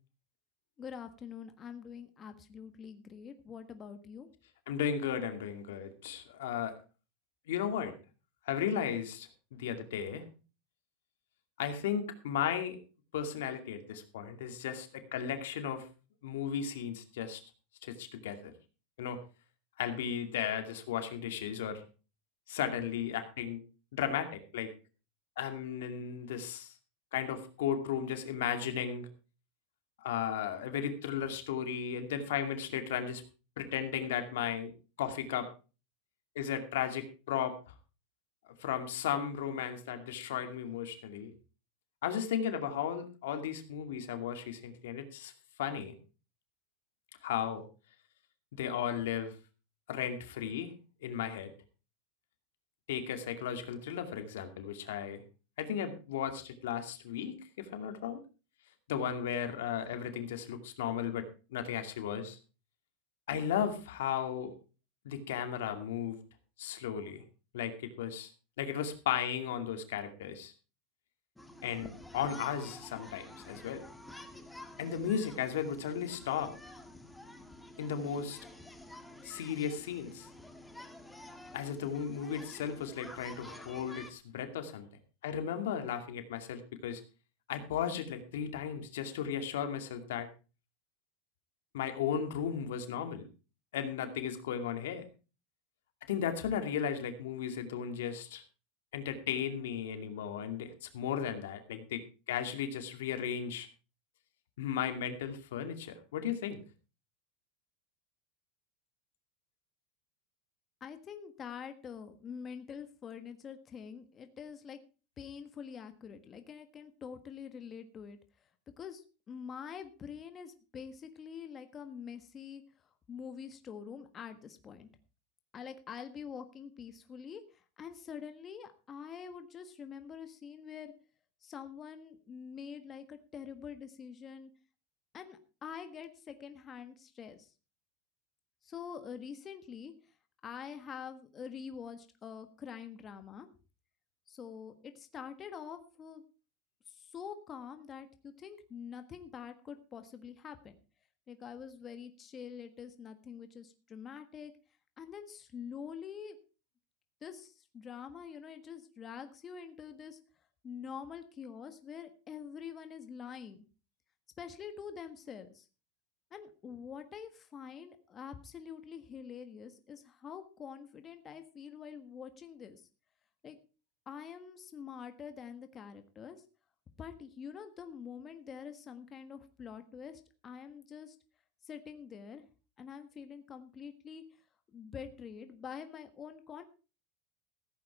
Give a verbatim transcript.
Good afternoon. I'm doing absolutely great. What about you? I'm doing good. I'm doing good. Uh, you know what? I realized the other day, I think my personality at this point is just a collection of movie scenes just stitched together. You know, I'll be there just washing dishes or suddenly acting dramatic. Like I'm in this kind of courtroom just imagining uh, a very thriller story, and then five minutes later, I'm just pretending that my coffee cup is a tragic prop from some romance that destroyed me emotionally. I was just thinking about how all, all these movies I watched recently, and it's funny how they all live rent free in my head. Take a psychological thriller, for example, which I I think I watched it last week, if I'm not wrong. The one where uh, everything just looks normal, but nothing actually was. I love how the camera moved slowly, like it was like it was spying on those characters and on us sometimes as well. And the music as well would suddenly stop in the most serious scenes, as if the mo- movie itself was like trying to hold its breath or something. I remember laughing at myself because I paused it like three times just to reassure myself that my own room was normal and nothing is going on here. I think that's when I realized like movies they don't just entertain me anymore, and it's more than that. Like they casually just rearrange my mental furniture. What do you think? I think that uh, mental furniture thing, it is like painfully accurate. Like I can totally relate to it because my brain is basically like a messy movie storeroom at this point. I like I'll be walking peacefully and suddenly I would just remember a scene where someone made like a terrible decision and I get second hand stress. So uh, recently I have uh, rewatched a crime drama. So it started off uh, so calm that you think nothing bad could possibly happen. Like I was very chill, it is nothing which is dramatic. And then slowly this drama, you know, it just drags you into this normal chaos where everyone is lying, especially to themselves. And what I find absolutely hilarious is how confident I feel while watching this. Like, I am smarter than the characters, but you know, the moment there is some kind of plot twist, I am just sitting there and I'm feeling completely betrayed by my own con-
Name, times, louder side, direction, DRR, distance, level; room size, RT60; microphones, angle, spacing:
voice 1, 0.8-4.3 110.8-114.8 115.2-118.2 118.8-122.6 123.1-124.9 125.5-130.9 131.4-134.5 135.1-137.5 138.6-139.9 140.4-143.5 144.3-146.2 146.9-150.8 151.3-154.5 155.0-156.4 157.2-160.2 160.6-163.6 164.4-165.7 166.3-172.8 173.4-173.6 174.1-176.4 177.0-181.2 181.6-182.4 182.8-184.2 184.7-186.6, left 7 dB, 25° left, 7 dB, 1.4 m, -46 dB
voice 2, 4.7-6.7 7.5-7.9 8.5-10.2 11.6-12.8 13.1-15.9 16.2-17.4 17.8-18.5 19.0-19.2 19.8-21.8 22.5-23.6 23.9-24.7 25.4-26.7 27.1-29.1 30.0-33.2 33.6-34.7 35.0-35.5 36.4-37.7 38.6-41.3 42.0-45.3 45.6-45.9 47.2-47.6 48.5-49.3 49.9-50.7 51.0-51.5 52.9-55.2 55.6-58.2 58.9-62.4 63.3-64.5 65.0-66.2 66.6-67.2 67.5-68.3 68.6-70.5 71.6-73.8 74.8-76.5 77.8-78.4 79.2-80.3 81.5-84.9 85.2-87.0 87.5-90.3 91.7-93.3 93.7-95.0 96.1-98.4 98.9-103.7 104.6-106.6, left 8 dB, 90° left, 7 dB, 2.4 m, -35 dB
sound 1, 71.4-84.1, left 1 dB, 5° left, 1.5 m, -50 dB
15.5 x 8.5 x 4.8 m, 0.33 s
supercardioid pair, 145°, 0 cm